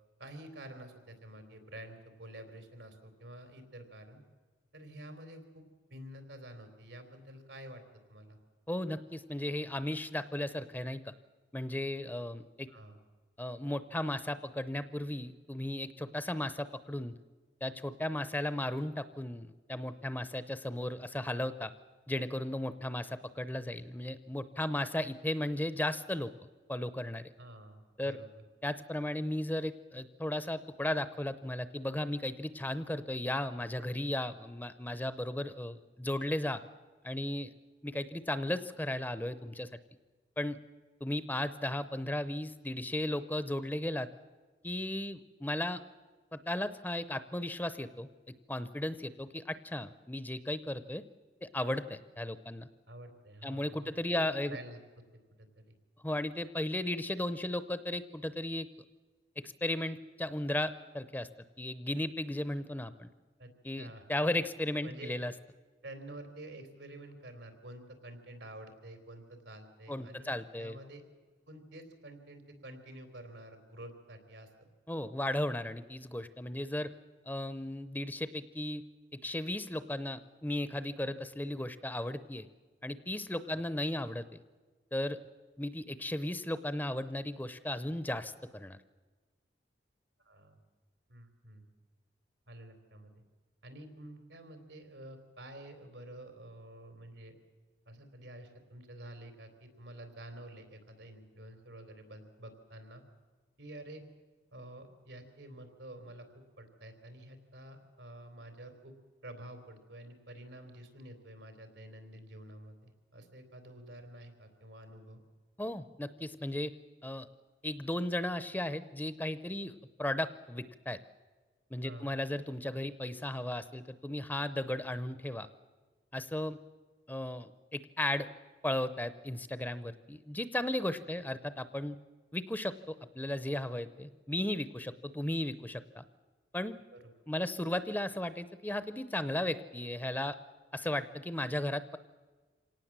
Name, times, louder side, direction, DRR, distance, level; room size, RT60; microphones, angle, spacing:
voice 1, 0.2-4.2 4.7-5.6 5.9-7.8 8.1-8.4 12.7-13.0 27.4-28.4 52.9-54.8 55.4-55.7 63.4-64.0 64.8-65.1 65.8-71.0 71.5-74.5 83.4-83.6 90.2-90.6 91.1-91.7 92.5-93.1 93.6-97.3 97.9-103.0 103.6-104.0 104.5-108.9 109.2-115.2 121.8-122.1 136.9-137.1, right 1 dB, 90° right, 7 dB, 3.8 m, -49 dB
voice 2, 8.7-11.1 11.5-12.7 13.4-17.2 17.6-21.7 22.1-26.3 26.7-27.2 28.0-28.2 28.6-36.6 37.0-37.5 37.8-39.7 40.4-40.6 41.0-44.1 44.6-45.8 46.3-48.1 48.5-51.0 51.4-52.7 53.4-54.6 56.0-58.7 59.4-61.3 61.6-63.1 63.6-65.3 69.9-70.8 74.9-76.9 77.3-78.8 79.1-82.5 82.8-84.2 84.9-85.2 85.6-88.8 115.6-116.7 117.0-117.3 117.6-121.0 121.7-125.5 126.1-126.6 127.1-128.3 128.6-132.0 132.3-136.0 136.5-136.8 137.3-140.4 140.7-142.0, left 1 dB, 10° left, 13 dB, 0.6 m, -35 dB
26.0 x 18.0 x 7.5 m, 1.4 s
head